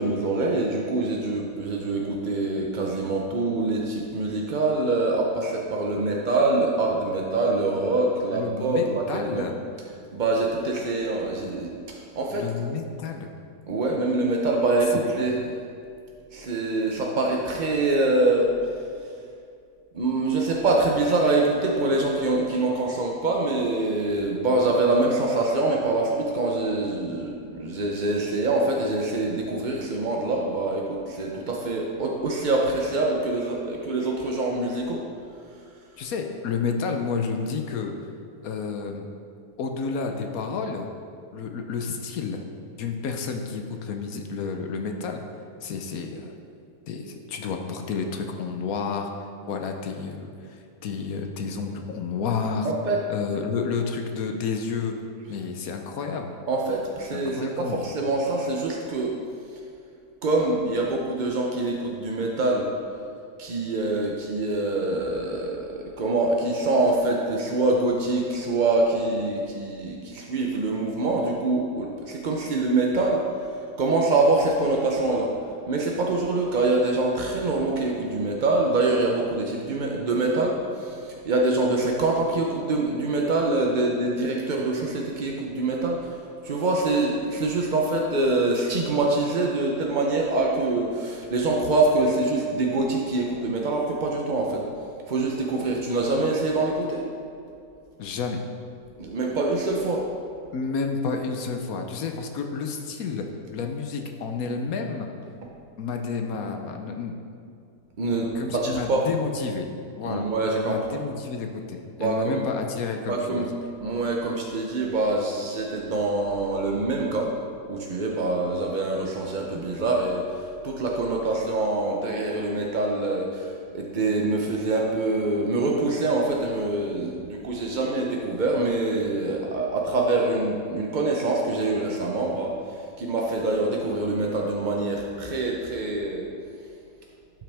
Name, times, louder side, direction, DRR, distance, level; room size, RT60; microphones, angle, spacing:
voice 1, 0.0-9.5 10.1-12.5 13.7-15.3 16.3-18.5 19.9-35.0 52.6-53.0 56.5-59.1 60.2-62.7 63.4-73.2 73.8-75.3 75.7-86.1 86.4-94.6 95.1-97.1 99.0-100.1 108.0-109.0 110.0-111.0 112.0-112.4 113.1-113.5 113.8-117.3 117.7-136.3, right 2 dB, 60° right, -1 dB, 0.4 m, -25 dB
voice 2, 8.3-9.5 12.3-13.3 14.9-15.0 36.0-37.9 38.4-39.1 39.6-40.9 41.3-42.4 42.8-45.2 45.6-46.3 46.9-52.7 53.1-54.9 55.3-56.4 57.1-57.8 98.0-98.4 100.5-103.3 103.5-105.1 105.8-107.2 108.3-109.7 110.0-110.3 110.5-113.5, left 5 dB, 65° left, 4 dB, 1.1 m, -30 dB
12.0 x 6.0 x 3.4 m, 2.3 s
omnidirectional pair, 1.8 m